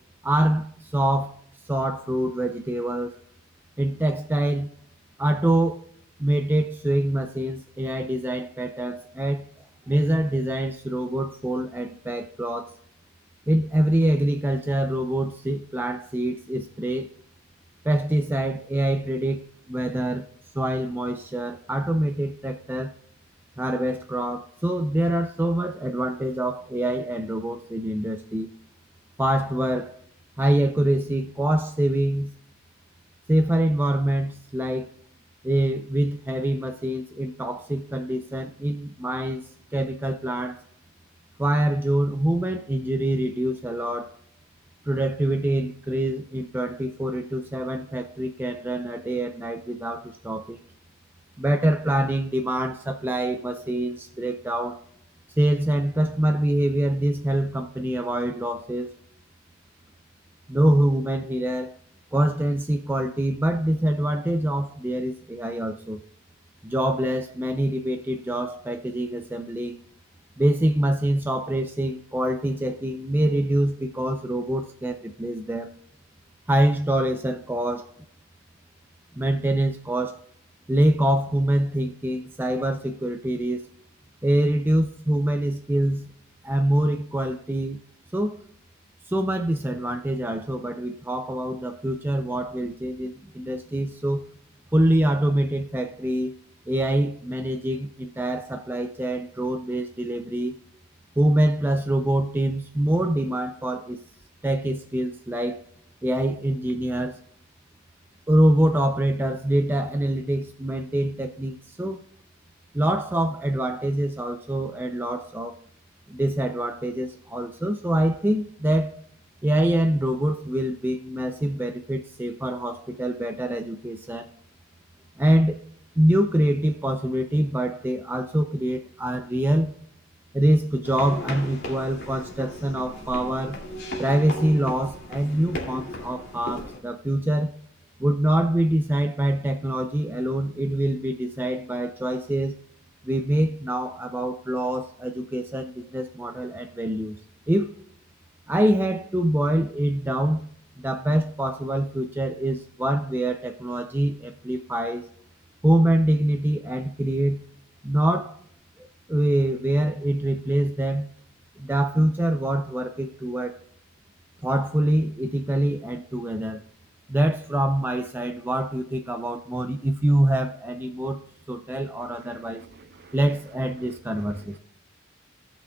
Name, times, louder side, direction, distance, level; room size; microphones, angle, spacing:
voice 1, 0.2-1.4 1.7-3.1 3.8-4.7 5.2-5.8 6.2-9.5 9.9-12.7 13.5-17.1 17.8-20.3 20.5-22.9 23.6-28.5 29.2-30.0 30.4-32.3 33.3-34.9 35.4-39.4 39.7-40.6 41.4-44.2 44.9-50.6 51.4-54.8 55.4-58.9 60.5-61.8 62.1-66.0 66.6-69.8 70.4-75.7 76.5-77.9 79.2-80.2 80.7-83.6 84.2-86.1 86.4-87.8 88.1-88.4 89.1-94.3 94.7-96.3 96.7-100.5 101.2-104.0 104.4-105.6 106.0-107.2 108.3-112.0 112.7-115.6 116.1-119.0 119.4-124.3 125.2-125.6 126.0-129.7 130.3-133.6 134.0-137.5 138.0-142.6 143.0-147.2 147.5-147.7 148.5-150.5 150.8-155.1 155.6-157.5 157.8-158.4 159.1-161.1 161.6-163.6 164.4-166.6 167.1-172.6 173.1-174.6, right 1 dB, 10° right, 0.4 m, -25 dB
sound 1, 130.8-136.8, left 1 dB, 55° left, 2.5 m, -36 dB
voice 2, 172.2-173.2 173.8-174.6, right 4 dB, 55° right, 0.7 m, -51 dB
18.0 x 6.1 x 2.3 m
head